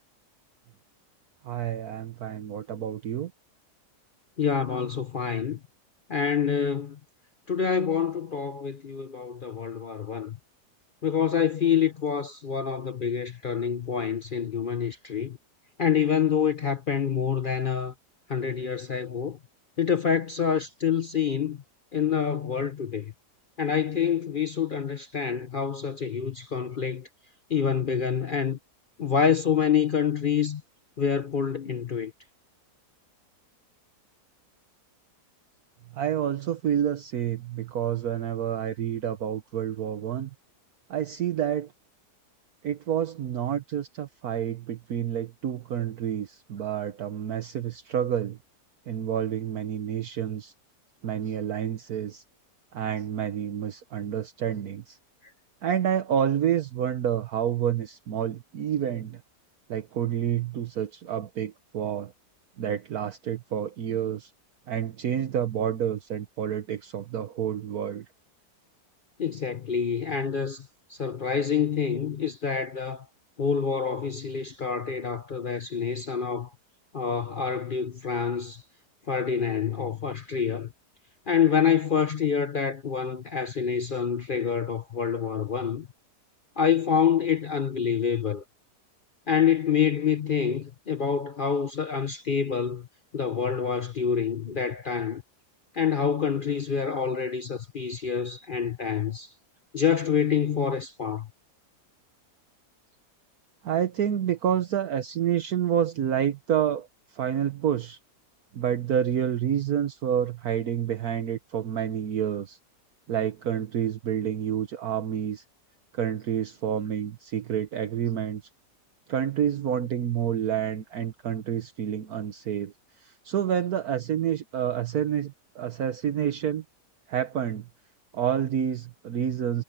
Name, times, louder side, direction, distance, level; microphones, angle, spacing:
voice 1, 1.4-3.3 35.9-40.3 40.9-41.7 42.6-48.4 48.9-50.5 51.0-52.2 52.7-55.0 55.6-59.2 59.7-62.1 62.6-64.3 64.7-68.0 103.6-106.9 107.1-108.0 108.5-112.6 113.1-115.4 115.9-118.4 119.1-122.7 123.0-126.6 127.1-127.6 128.1-129.6, right 9 dB, 65° right, 1.4 m, -28 dB
voice 2, 4.4-5.6 6.1-7.0 7.5-10.4 11.0-15.4 15.8-17.9 18.3-19.4 19.8-21.6 21.9-23.1 23.6-27.1 27.5-28.6 29.0-30.6 31.0-32.1 69.2-73.0 73.4-76.5 76.9-78.6 79.1-80.7 81.3-85.9 86.6-88.4 89.3-92.9 93.1-95.2 95.7-99.3 99.7-101.3, left 7 dB, 50° left, 0.6 m, -27 dB
omnidirectional pair, 1.8 m